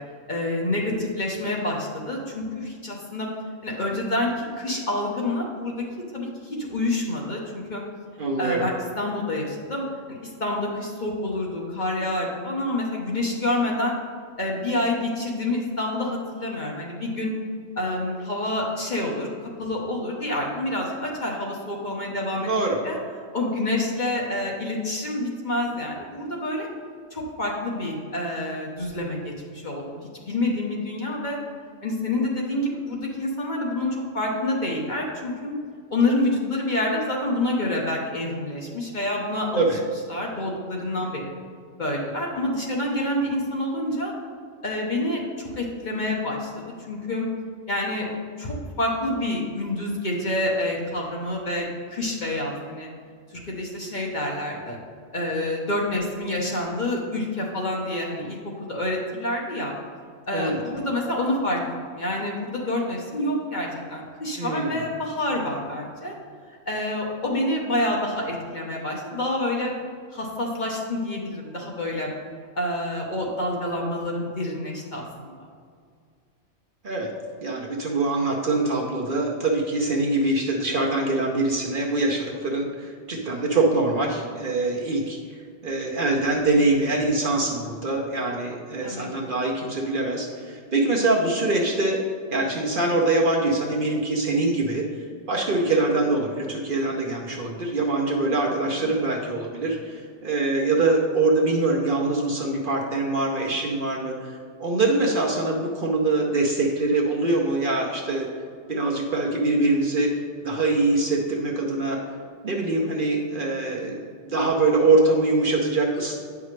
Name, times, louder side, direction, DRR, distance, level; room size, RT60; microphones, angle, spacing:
voice 1, 0.3-3.3 3.6-5.8 6.1-7.8 8.4-9.8 10.1-13.9 14.4-17.3 17.8-22.5 22.8-23.0 23.3-26.7 27.1-31.4 31.8-35.6 35.9-39.7 40.1-41.3 41.8-44.1 44.6-47.3 47.7-48.1 48.4-52.9 53.3-54.8 55.1-59.8 60.3-61.6 61.9-66.1 66.7-69.7 70.1-72.2 72.5-75.0 88.8-89.1 98.2-98.9, left 1 dB, 40° left, -1 dB, 1.0 m, -27 dB
voice 2, 8.2-8.6 22.4-22.8 39.5-39.8 60.3-60.6 64.4-64.8 76.8-77.1 77.4-92.0 92.3-94.8 95.3-108.3 108.7-110.1 110.4-112.0 112.4-116.2, right 2 dB, 45° right, -1 dB, 0.9 m, -24 dB
9.2 x 5.9 x 3.2 m, 2.1 s
omnidirectional pair, 1.3 m